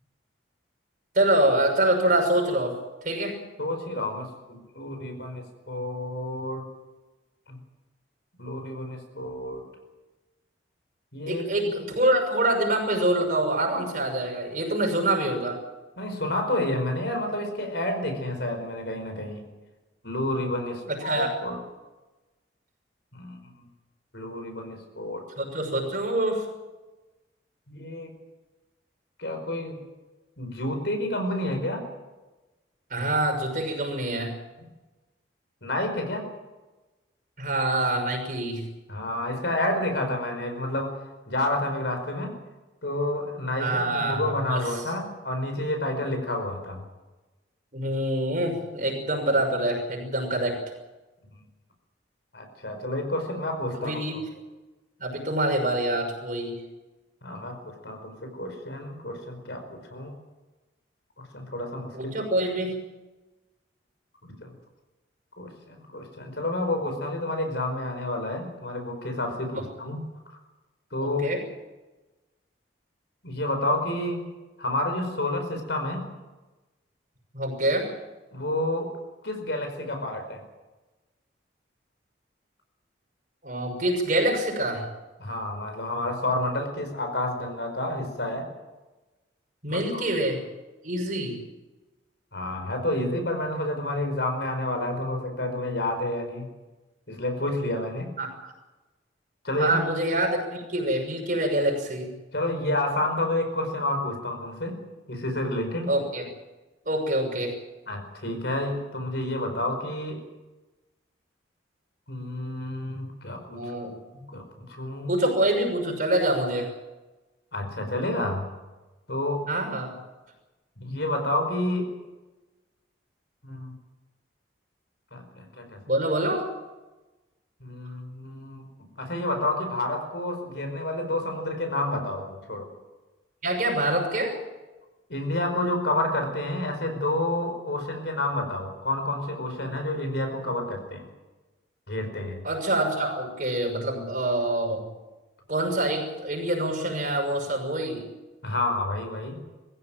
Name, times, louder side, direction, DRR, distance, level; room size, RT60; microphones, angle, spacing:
voice 1, 1.1-2.8 3.0-3.4 11.3-15.6 20.9-21.3 25.4-26.5 32.9-34.4 37.4-38.6 43.6-44.6 47.7-50.6 53.7-54.1 55.0-56.6 61.9-62.8 69.5-69.6 71.0-71.4 77.3-77.9 83.4-84.9 89.6-90.4 90.8-91.4 98.2-98.5 99.6-100.4 100.7-102.1 105.9-106.2 106.8-107.6 113.6-113.9 115.1-116.7 119.5-119.9 125.9-126.5 133.4-134.4 142.4-144.9 145.5-148.1, right 1 dB, 45° right, 2 dB, 6.2 m, -25 dB
voice 2, 3.6-6.6 7.5-7.6 8.4-9.6 11.1-11.7 16.0-19.4 20.0-21.6 23.1-23.6 24.1-25.2 27.7-28.1 29.2-29.8 30.4-31.8 35.6-36.2 38.9-40.9 41.3-42.3 42.8-46.8 52.3-54.0 57.2-60.2 61.3-62.1 64.2-64.5 65.4-70.4 70.9-71.2 73.2-74.2 74.6-76.0 78.3-78.9 79.2-80.4 85.2-88.5 89.7-90.0 92.3-96.5 97.1-98.1 99.4-99.8 102.3-104.8 105.1-105.9 107.9-110.2 112.1-113.7 114.1-114.4 114.7-115.2 117.5-118.4 119.1-119.5 120.8-121.9 123.4-123.7 125.1-125.8 127.6-128.6 129.0-132.7 135.1-141.1 141.9-142.4 148.4-149.4, left 1 dB, 70° left, 5 dB, 5.1 m, -29 dB
22.0 x 15.5 x 9.2 m, 1.1 s
head